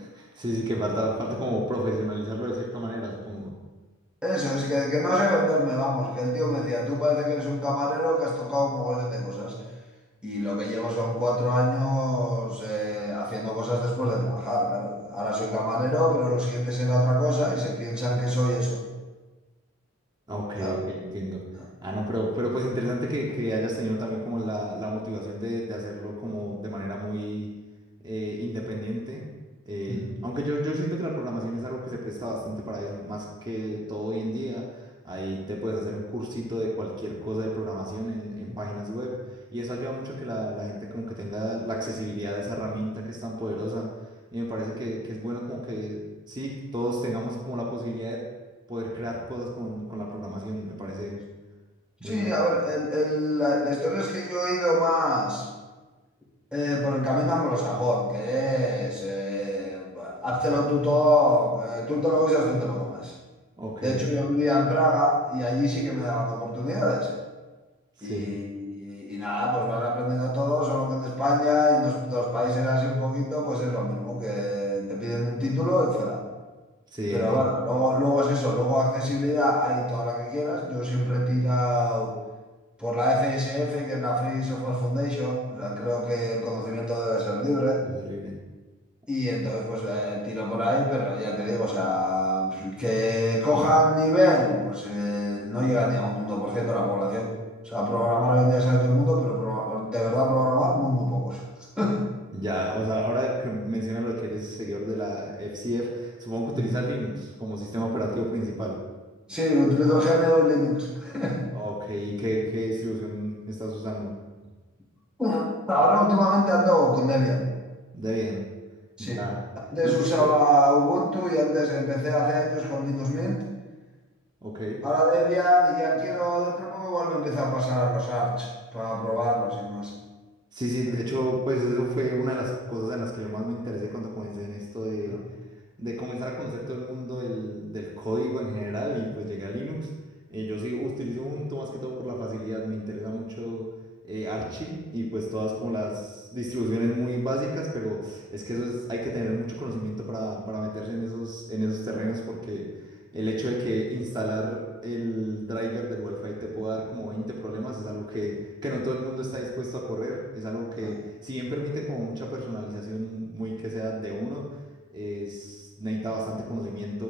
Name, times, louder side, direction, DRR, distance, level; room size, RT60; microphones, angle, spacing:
voice 1, 0.2-3.5 20.3-21.4 21.8-27.5 28.0-29.2 29.7-34.7 35.0-39.2 39.5-43.9 44.3-48.2 48.7-51.2 52.0-52.3 63.6-64.1 68.0-68.3 76.9-77.5 87.8-88.3 102.3-108.8 111.5-114.2 117.9-118.4 119.0-119.4 119.8-120.3 124.4-124.8 130.5-135.2 135.8-139.9 140.3-143.7 144.0-152.7 153.1-164.5 164.9-167.0, equal, 20° right, -2 dB, 1.0 m, -31 dB
voice 2, 4.2-9.6 10.2-18.8 20.6-20.8 21.6-21.7 29.9-30.1 52.0-55.5 56.5-63.1 63.8-67.1 68.0-76.2 77.1-82.1 82.8-87.8 89.1-97.4 97.6-101.4 101.8-102.0 106.5-106.7 109.3-111.4 115.2-117.5 119.0-119.2 119.7-123.5 124.8-129.9 130.9-131.0 135.1-135.2 140.8-140.9 160.8-161.0, equal, 5° right, -5 dB, 1.8 m, -25 dB
10.5 x 7.1 x 2.6 m, 1.3 s
head